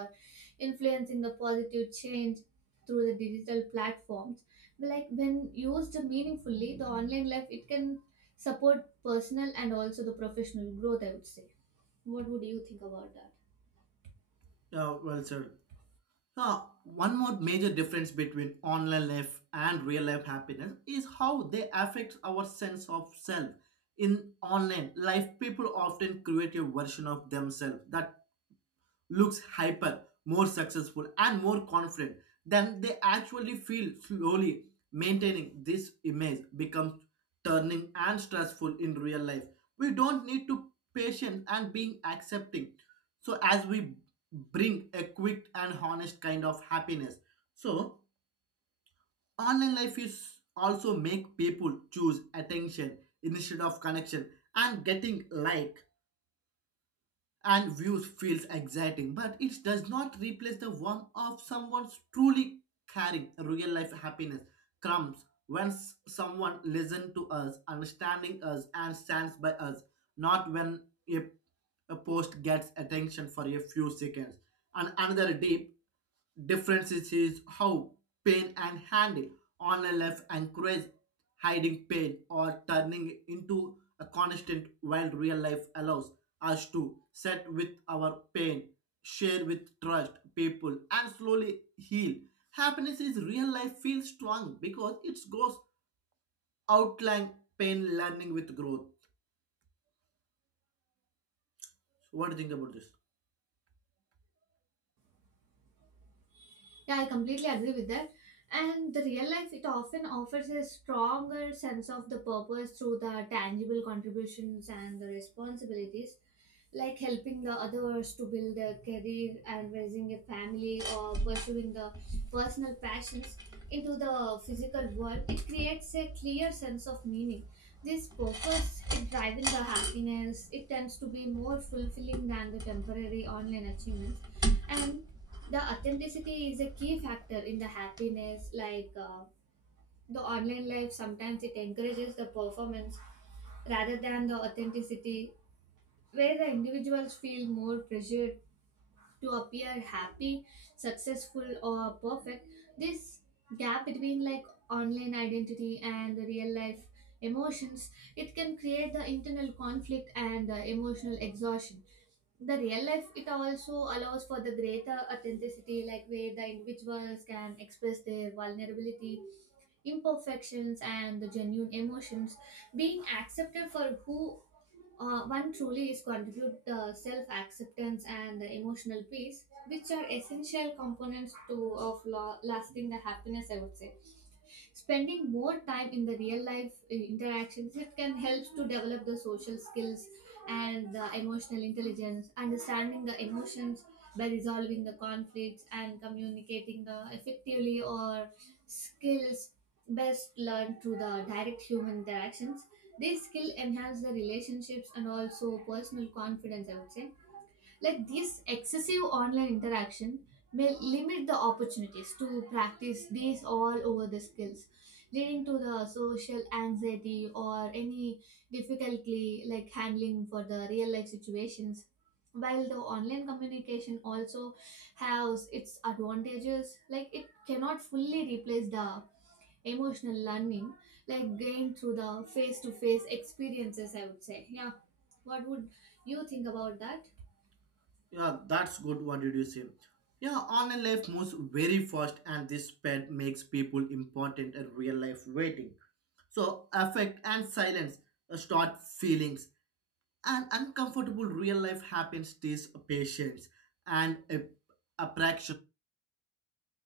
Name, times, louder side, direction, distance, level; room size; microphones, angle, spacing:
voice 1, 0.0-2.4 2.9-8.0 8.4-11.4 12.1-13.3 106.3-116.1 116.4-123.3 123.7-135.0 135.3-139.2 140.1-145.3 146.1-148.4 149.0-153.2 153.5-156.8 157.2-162.0 162.4-169.4 169.8-174.4 174.7-199.5 199.9-210.2 210.5-221.8 222.3-234.8 235.3-237.0, right 6 dB, 80° right, 0.9 m, -36 dB
voice 2, 14.7-15.5 16.4-23.6 24.0-28.2 29.1-32.2 32.5-34.6 34.9-37.0 37.4-39.5 39.8-40.7 40.9-42.7 43.2-44.0 44.3-47.1 47.6-47.9 49.4-50.3 50.6-53.0 53.2-55.7 57.4-62.6 62.9-64.4 64.8-65.2 65.5-69.8 70.2-71.3 71.9-74.3 74.7-75.7 76.4-77.9 78.3-79.3 79.6-80.9 81.4-83.7 84.0-86.1 86.4-88.7 89.0-92.2 92.5-95.6 96.7-98.9 102.1-102.8 238.1-239.7 240.2-245.7 246.4-248.0 248.3-249.4 250.2-253.5 253.9-254.5 255.0-255.5, right 6 dB, 50° right, 0.8 m, -33 dB
sound 1, 120.4-138.1 138.4-138.5, right 2 dB, 15° right, 0.9 m, -38 dB
5.8 x 2.1 x 2.7 m
cardioid pair, 90°, 30 cm